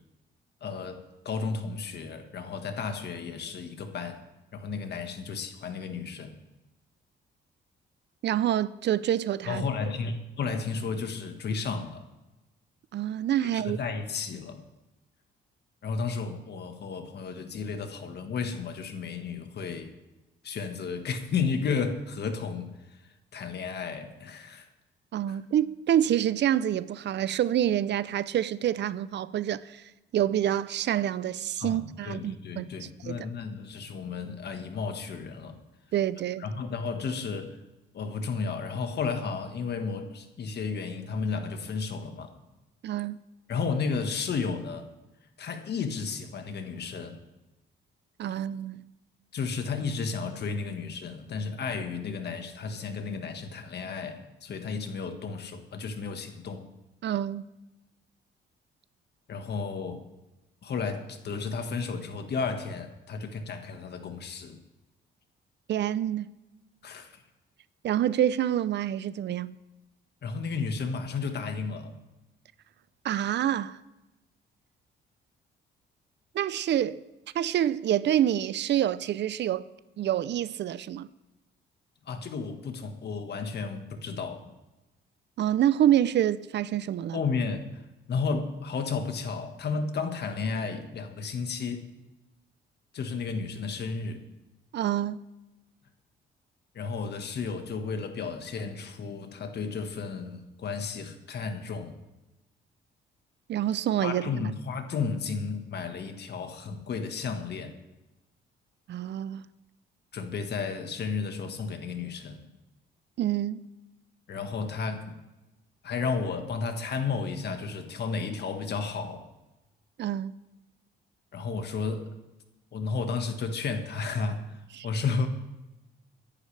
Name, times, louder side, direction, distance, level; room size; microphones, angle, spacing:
voice 1, 0.6-4.2 4.5-6.3 9.5-12.1 13.5-14.7 15.8-19.9 20.4-22.7 23.3-24.7 25.3-25.4 31.6-35.6 36.4-37.6 37.9-42.3 43.5-44.9 45.4-47.2 48.3-48.4 49.3-56.7 59.3-60.0 60.6-64.6 66.8-67.1 70.2-71.9 82.0-84.4 87.1-87.8 88.1-91.9 92.9-94.2 96.7-102.0 104.0-107.8 110.1-112.5 114.3-115.2 115.8-119.2 121.3-122.0 122.7-124.4 124.8-125.3, left 5 dB, 55° left, 1.6 m, -33 dB
voice 2, 8.2-9.6 12.9-13.8 25.1-29.8 30.1-33.3 35.9-36.4 42.8-43.2 48.2-48.8 57.0-57.4 65.7-66.3 67.8-69.6 73.0-73.8 76.3-77.0 77.3-79.7 80.0-81.1 85.4-87.2 94.7-95.2 103.5-104.4 108.9-109.4 113.2-113.7 120.0-120.3 124.7-124.9, right 11 dB, 60° right, 0.6 m, -27 dB
23.0 x 10.5 x 3.4 m
cardioid pair, 90°, 20 cm